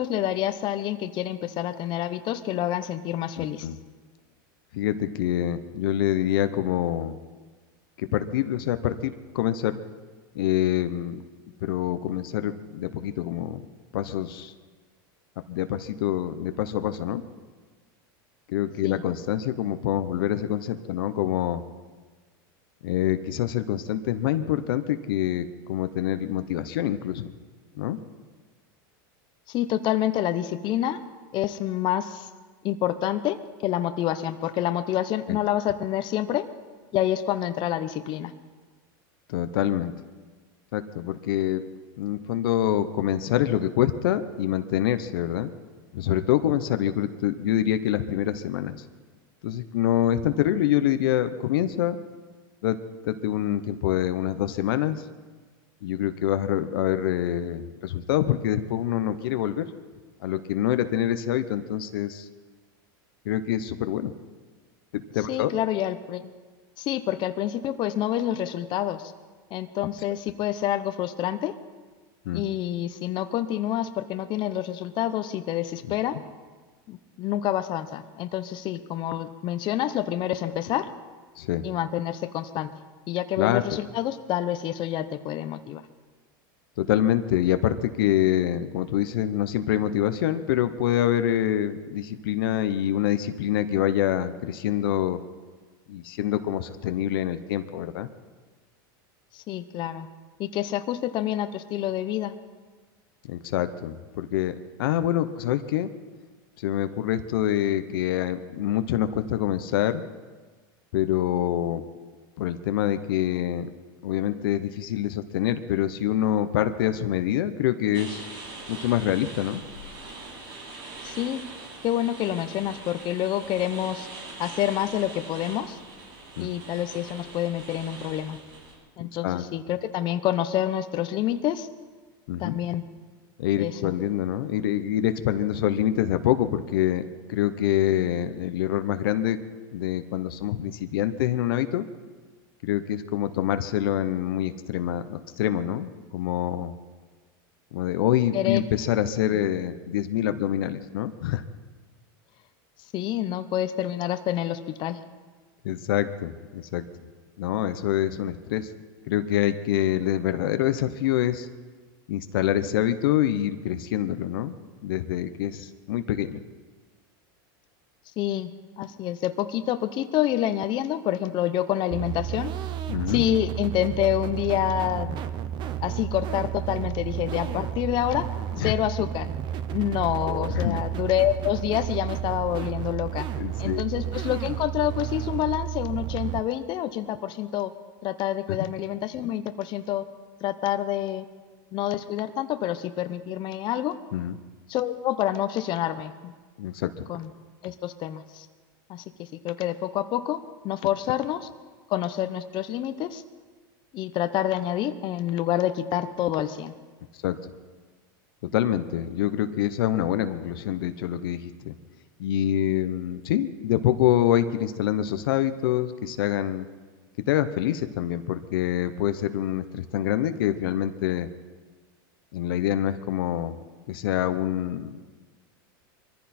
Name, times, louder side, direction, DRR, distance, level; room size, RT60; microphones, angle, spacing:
voice 1, 0.0-3.7 18.8-19.0 29.5-31.0 31.3-32.3 32.6-33.4 33.6-36.4 36.9-38.3 65.3-66.3 66.8-69.1 69.5-71.5 72.3-76.2 76.9-80.9 81.6-82.7 83.1-85.8 99.3-100.1 100.4-102.3 121.0-121.4 121.8-124.1 124.4-125.8 126.4-128.4 129.0-131.7 132.4-132.8 133.6-133.9 148.3-148.6 149.3-149.4 152.9-155.0 168.2-168.5 168.8-172.5 173.1-175.2 175.8-178.3 178.6-179.3 179.7-183.3 183.6-187.7 188.0-190.0 190.4-191.2 191.7-194.0 194.7-196.3 197.1-197.3 197.6-198.5 198.9-201.5 201.9-203.2 203.9-206.7, left 12 dB, 40° left, 10 dB, 0.9 m, -27 dB
voice 2, 3.4-3.8 4.7-7.2 8.0-9.8 10.3-11.2 11.6-13.6 13.9-14.5 15.5-17.2 18.5-21.6 22.8-27.3 27.8-28.0 35.3-35.4 39.3-39.9 40.7-41.6 42.0-45.5 45.9-48.8 49.4-52.0 52.6-52.8 53.0-55.0 55.8-59.6 60.2-62.2 63.2-64.1 64.9-65.5 72.3-72.4 81.4-81.6 83.4-83.6 86.8-95.2 95.9-98.1 103.3-105.9 106.6-110.0 110.9-111.8 112.4-113.7 114.0-118.3 118.7-119.6 126.4-126.5 129.0-129.4 132.3-132.6 133.4-137.0 137.3-139.4 139.7-141.9 142.6-146.7 147.7-151.4 155.6-156.8 157.4-158.7 159.1-161.5 162.1-166.4 172.9-173.2 178.6-178.7 180.3-180.8 183.4-183.8 194.1-194.3 196.6-197.0 207.2-207.4 208.5-211.7 212.2-216.7 217.3-221.3 222.3-223.6 223.9-225.0, left 12 dB, 80° left, 10 dB, 0.9 m, -26 dB
Heavy Rain On Plastic Roof, 117.9-128.8, right 3 dB, 60° right, 7.1 m, -42 dB
sound 1, 171.9-186.4, right 11 dB, 40° right, 0.9 m, -32 dB
23.0 x 14.5 x 4.3 m, 1.4 s
supercardioid pair, 125°, 12 cm